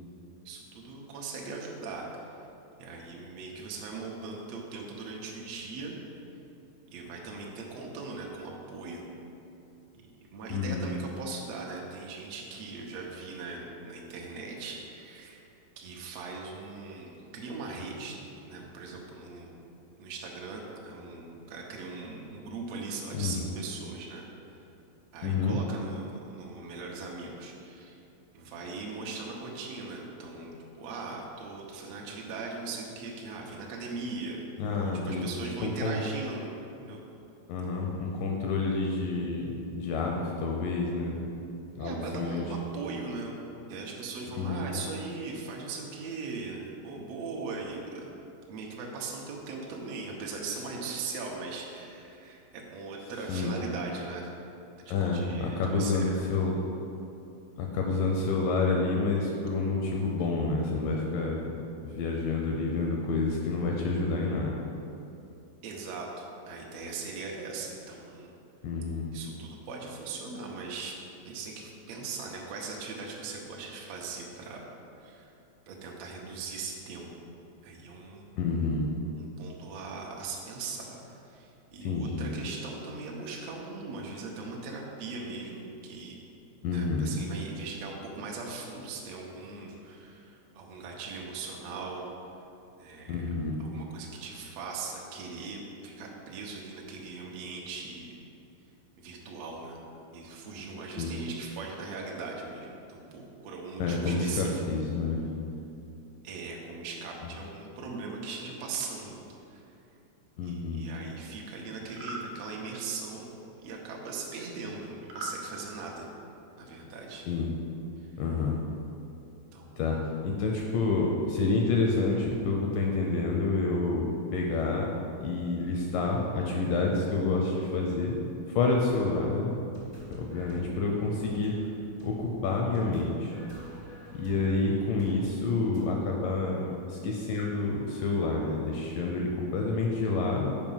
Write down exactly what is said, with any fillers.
Isso tudo consegue ajudar. E aí meio que você vai moldando teu tempo durante o dia e vai também ter contando, né, com apoio. E uma ideia também que eu posso dar, né? Tem gente que eu já vi, né, na internet que faz um, cria uma rede, né? Por exemplo, no, no Instagram, um, o cara cria um, um grupo ali, sei lá, de cinco pessoas, né? Aí Uhum. coloca no, no Melhores Amigos e vai mostrando a rotina, né? Então, tipo, ah, tô, tô fazendo atividade, não sei o que, que, ah, vim na academia. Ah, Tipo, as tem pessoas tipo vão um, con- interagindo, entendeu? aham, um controle ali de, de hábito, talvez, né? É, Algo pra dar um, um semelhante. apoio, né? E aí as pessoas vão lá, ah, Uhum. isso aí, faz não sei o quê, ô, boa, e meio que vai passando teu tempo também, apesar de ser uma rede social, mas é com outra Sim. finalidade, né? Tipo, É, de, de acaba você. usando o seu, acaba usando o celular ali, mas por um motivo bom, né? Você não vai ficar viajando ali, vendo coisas que não vai te ajudar em nada. Exato, a ideia seria essa. Então, Uhum. isso tudo pode funcionar, mas você tem que pensar, né? Quais atividades você gosta de fazer para para tentar reduzir esse tempo. Aí é Uhum. um, um ponto a, a se pensar. E outra Entendi. questão também é buscar um, às vezes até uma terapia mesmo, que, né, assim, vai Uhum. investigar um pouco mais a fundo se tem algum, algum gatilho emocional, é, Uhum. alguma coisa que te faça querer ficar preso ali naquele ambiente virtual, né? E fugir. Às vezes tem gente que Sim. foge da realidade mesmo, então, por, por algum É, motivo como específico, escapismo, né? é como escape de algum problema que esteja passando. E, e Uhum. aí fica ali naquele, naquela imersão e acaba se perdendo, não consegue fazer nada, na verdade. Sim. Aham. Então, Tá. Então, tipo, seria interessante, pelo que eu tô entendendo, eu pegar e listar atividades que eu gosto de fazer fora do celular, né? Obviamente, para eu conseguir ocupar minha mente. E aí, com isso, acabar esquecendo o celular, né? Deixando ele completamente de lado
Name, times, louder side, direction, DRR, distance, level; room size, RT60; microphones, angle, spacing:
voice 1, 0.4-2.4 2.8-6.0 6.9-9.1 9.9-15.5 15.8-19.5 20.0-24.2 24.5-24.6 25.1-28.0 28.3-34.4 34.8-36.5 36.8-37.0 41.8-43.4 43.7-48.1 48.5-54.3 54.8-56.1 65.6-68.3 69.1-71.0 71.2-74.6 75.0-75.3 75.7-77.1 77.6-78.2 79.1-86.2 86.7-92.1 92.8-93.2 93.6-98.2 99.0-99.8 100.1-104.6 106.2-109.7 110.4-113.3 113.6-116.1 116.6-117.2 118.0-118.2 119.5-120.0, right 4 dB, 90° right, -2 dB, 1.4 m, -40 dB
voice 2, 10.5-11.0 23.1-23.4 25.2-25.6 34.6-36.0 37.5-41.2 41.8-42.4 44.4-44.8 53.3-53.6 54.9-56.6 57.6-61.4 61.8-64.6 68.6-69.1 78.4-78.9 81.8-82.3 86.6-87.2 93.1-93.6 101.0-101.1 103.8-105.4 110.4-110.9 117.3-117.5 118.2-118.6 119.8-120.0 120.2-124.9 125.2-128.2 128.5-129.6 130.1-131.6 132.0-133.4 134.1-140.5, left 3 dB, 80° left, 0 dB, 1.9 m, -28 dB
sound 1, 111.9-112.3 115.0-115.4, right 2 dB, 75° right, 2.1 m, -38 dB
sound 2, 128.7-135.8, right 1 dB, 35° left, 0.5 m, -49 dB
7.3 x 5.0 x 5.6 m, 2.7 s
omnidirectional pair, 4.4 m